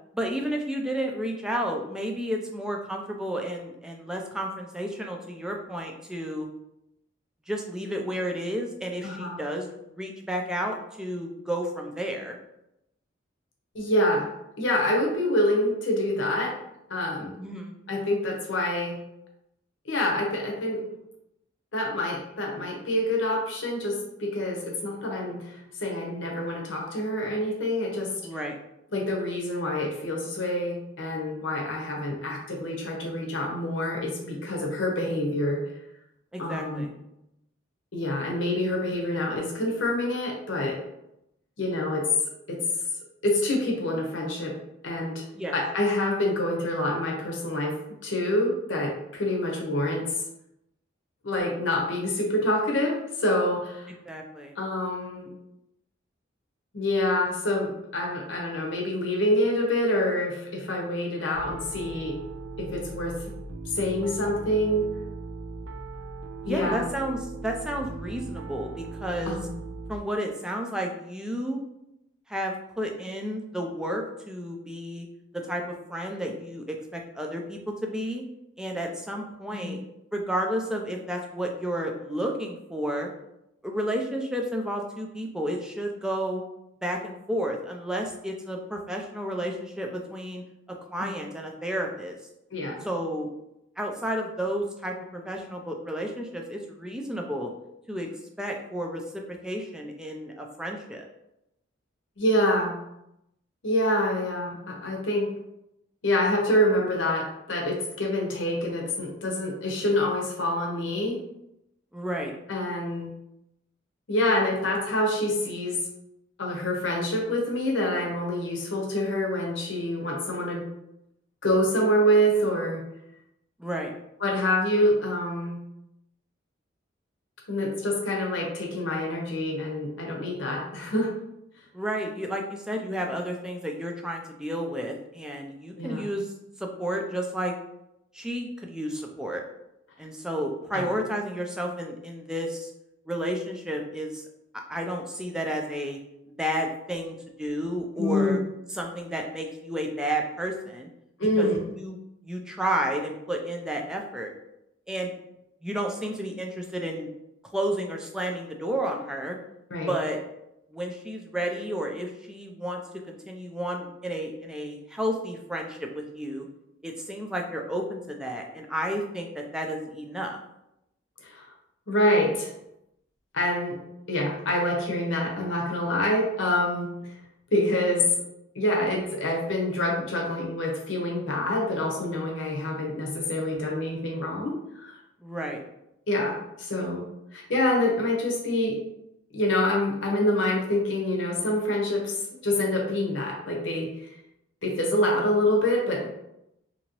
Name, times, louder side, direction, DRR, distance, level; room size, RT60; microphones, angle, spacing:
voice 1, 0.1-6.5 7.5-9.7 9.9-12.4 17.4-17.7 28.2-28.5 36.3-36.9 45.3-45.6 54.1-54.6 66.4-69.4 69.9-71.6 72.3-75.1 75.5-78.2 78.6-79.8 80.1-83.1 83.6-86.4 86.8-90.4 90.9-92.2 92.8-93.3 93.8-97.5 97.9-98.1 98.4-99.0 99.3-101.0 111.9-112.3 123.6-123.9 131.7-136.3 136.6-137.5 138.1-139.4 140.0-142.7 143.1-144.3 144.7-146.0 146.4-148.4 148.7-150.9 151.4-151.5 151.8-152.0 152.2-154.3 154.9-155.1 155.6-157.1 157.5-159.4 159.9-160.2 160.7-162.8 163.1-166.5 166.8-170.4 185.2-185.6 186.8-186.9, equal, 5° right, 1 dB, 0.3 m, -31 dB
voice 2, 9.0-9.4 13.7-14.3 14.6-16.5 16.9-17.4 17.9-19.0 19.9-20.8 21.7-28.1 28.9-35.6 36.4-36.9 37.9-40.8 41.6-42.1 42.5-42.6 43.2-44.5 44.8-45.2 45.5-50.1 51.2-53.9 54.6-55.3 56.7-62.2 62.6-63.2 63.7-64.9 66.4-66.8 69.3-69.5 79.5-79.8 91.0-91.1 92.5-92.9 102.2-102.7 103.6-105.3 106.0-111.2 112.5-113.1 114.1-115.8 116.4-120.7 121.4-122.8 124.2-125.6 127.5-131.1 135.8-136.0 140.7-140.9 148.0-148.3 151.2-151.6 159.7-159.9 171.2-171.5 171.9-172.5 173.3-173.8 174.1-176.9 177.5-178.1 178.5-185.0 186.1-187.0 187.3-188.8 189.3-192.1 192.4-194.1 194.6-196.1, left 1 dB, 70° left, -1 dB, 0.8 m, -26 dB
Piano, 61.3-70.0, right 3 dB, 80° right, 0.5 m, -39 dB
2.8 x 2.6 x 2.9 m, 0.84 s
head